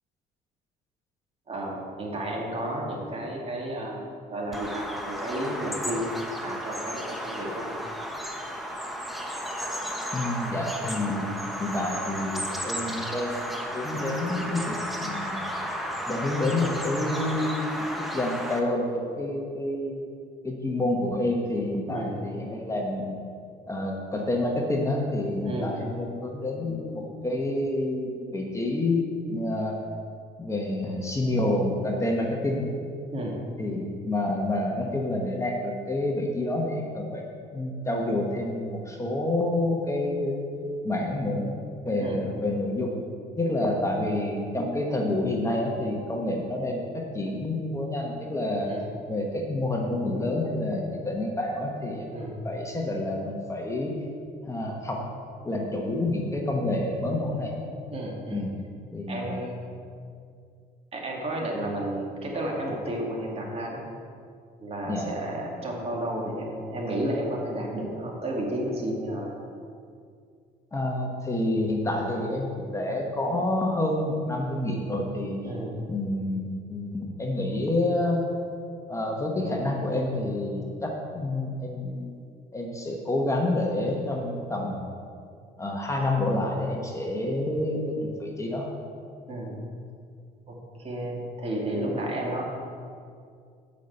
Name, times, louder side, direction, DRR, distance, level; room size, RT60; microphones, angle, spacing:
voice 1, 1.5-4.0 4.3-6.1 6.4-7.8 21.9-22.2 25.4-25.8 33.1-33.4 42.0-42.2 43.6-43.8 48.6-48.9 52.1-52.4 57.9-58.5 59.1-59.6 60.9-63.8 64.6-69.3 75.4-75.8 89.3-89.6 90.5-92.4, right 1 dB, 35° right, -2 dB, 2.3 m, -32 dB
Bird vocalization bird call bird song, 4.5-18.6, equal, ahead, 1.0 m, -33 dB
voice 2, 10.1-11.3 11.6-15.5 16.1-20.0 20.4-23.2 23.7-29.0 29.3-29.8 30.4-32.7 33.6-37.2 37.5-40.4 40.8-41.6 41.8-43.0 43.4-48.7 49.1-52.1 52.4-53.9 54.4-55.0 55.4-57.5 58.3-58.6 58.9-59.4 64.9-65.1 70.7-75.4 75.9-78.2 78.9-82.2 82.5-84.9 85.6-88.7, left 1 dB, 15° left, 0 dB, 1.2 m, -28 dB
8.2 x 5.8 x 8.0 m, 2.3 s
cardioid pair, 110°, 17 cm